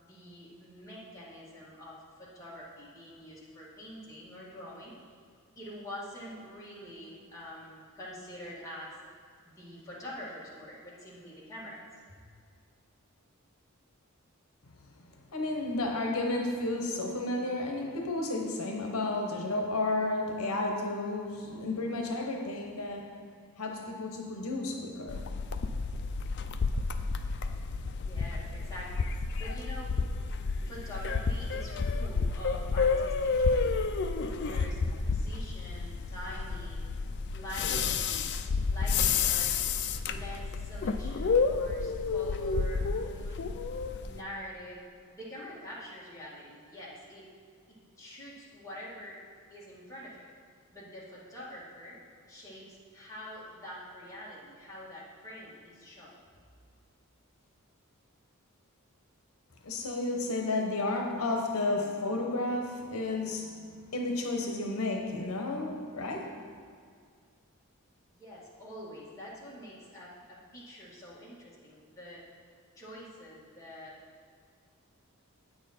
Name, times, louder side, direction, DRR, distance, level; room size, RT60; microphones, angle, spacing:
voice 1, 0.0-4.9 5.6-8.9 9.4-11.8 27.9-29.1 29.4-29.9 30.6-33.8 34.4-36.9 37.3-38.3 38.7-39.6 40.1-43.5 44.0-44.8 45.1-47.3 47.7-49.2 49.5-50.3 50.7-52.0 52.3-56.2 68.1-72.2 72.8-73.9, equal, 15° left, -8 dB, 1.9 m, -45 dB
voice 2, 15.3-23.1 23.6-25.3 59.6-63.5 63.9-66.4, left 2 dB, 80° left, 2 dB, 0.9 m, -32 dB
sound 1, 25.1-44.2, left 4 dB, 50° left, 0.4 m, -30 dB
9.1 x 7.3 x 4.3 m, 2.1 s
head